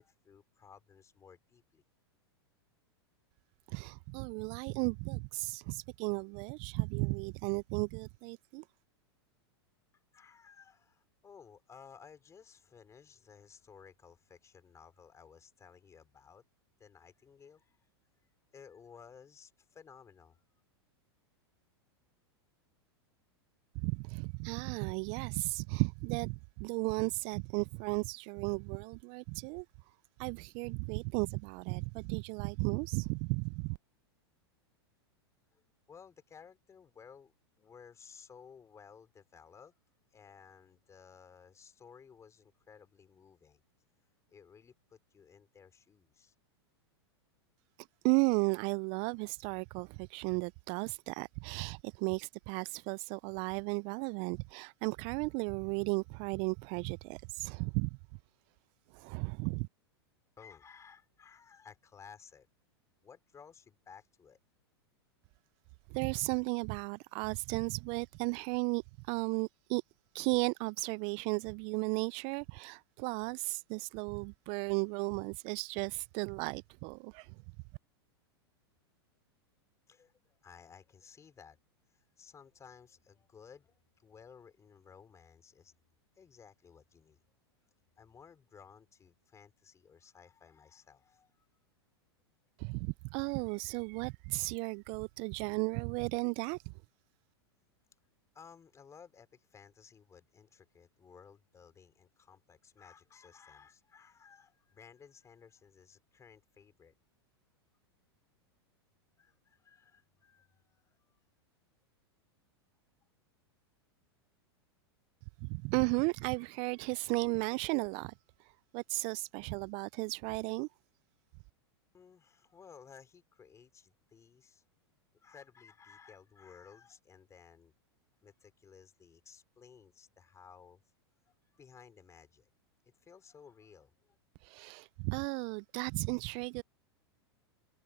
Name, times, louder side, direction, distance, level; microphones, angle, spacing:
voice 1, 0.0-1.8 10.1-16.4 16.8-17.9 18.5-20.4 35.5-35.6 35.9-39.7 40.1-43.6 44.3-46.3 60.4-62.5 63.0-64.4 79.9-81.6 81.9-85.7 86.1-87.2 88.0-91.5 98.3-106.9 109.2-111.2 121.9-124.6 125.1-127.7 128.2-130.8 131.3-132.5 132.8-134.2, left 6 dB, 20° left, 4.8 m, -57 dB
voice 2, 3.7-8.6 23.8-29.7 30.2-33.8 48.0-57.9 58.9-59.7 65.9-69.8 70.1-77.4 92.6-96.7 115.4-118.1 118.4-120.7 134.4-136.6, right 33 dB, 45° right, 0.4 m, -35 dB
hypercardioid pair, 105°, 14 cm